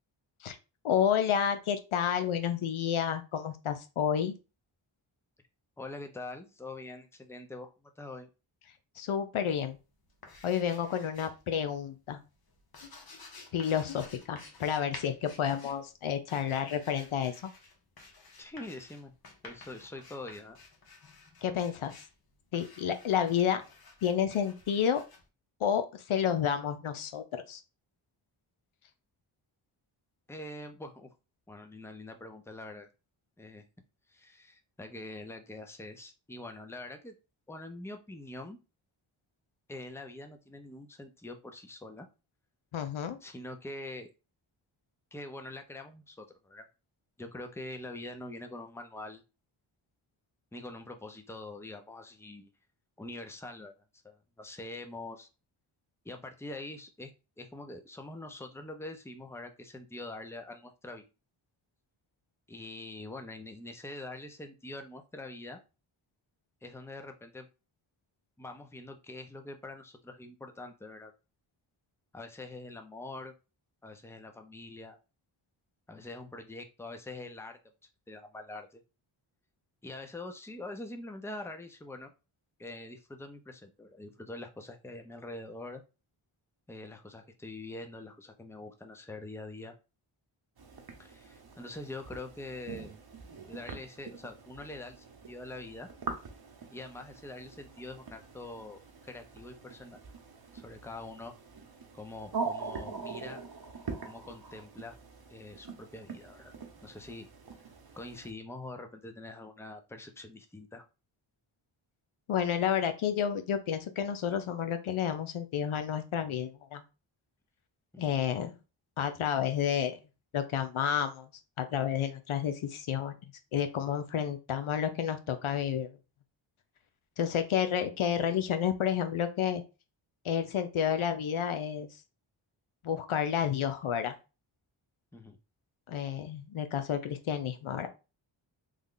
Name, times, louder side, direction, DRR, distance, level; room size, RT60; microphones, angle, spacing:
voice 1, 0.8-4.3 9.0-9.8 10.4-12.2 13.5-17.5 21.4-22.1 22.5-23.6 24.0-25.0 25.6-27.6 42.7-43.2 112.3-116.8 118.0-118.6 119.0-120.0 120.3-121.3 121.6-123.2 123.5-126.0 127.2-129.6 130.2-131.9 132.8-134.2 135.9-137.9, left 8 dB, 75° left, 8 dB, 0.6 m, -30 dB
voice 2, 5.8-8.3 18.4-19.1 19.4-20.6 30.3-31.1 31.5-32.9 33.4-33.6 34.1-37.1 37.5-38.6 39.7-42.1 43.2-44.1 45.1-46.6 47.2-49.2 50.5-52.5 53.0-53.7 54.0-55.3 56.0-61.0 62.5-65.6 66.6-67.5 68.4-71.1 72.1-73.3 73.8-75.0 75.9-77.6 78.1-78.8 79.8-82.1 82.6-85.8 86.7-89.7 91.0-92.9 93.5-95.9 96.7-100.0 100.5-101.3 101.9-103.4 104.0-105.0 105.3-106.5 106.8-107.3 108.0-110.8 117.9-118.2 135.1-135.4, left 2 dB, 5° left, 5 dB, 0.6 m, -44 dB
sound 1, 9.5-11.5 11.8-25.2, left 4 dB, 45° left, 0.9 m, -52 dB
sound 2, 90.6-108.3, right 4 dB, 50° right, 0.9 m, -44 dB
3.2 x 2.3 x 3.8 m, 0.30 s
cardioid pair, 55°, 50 cm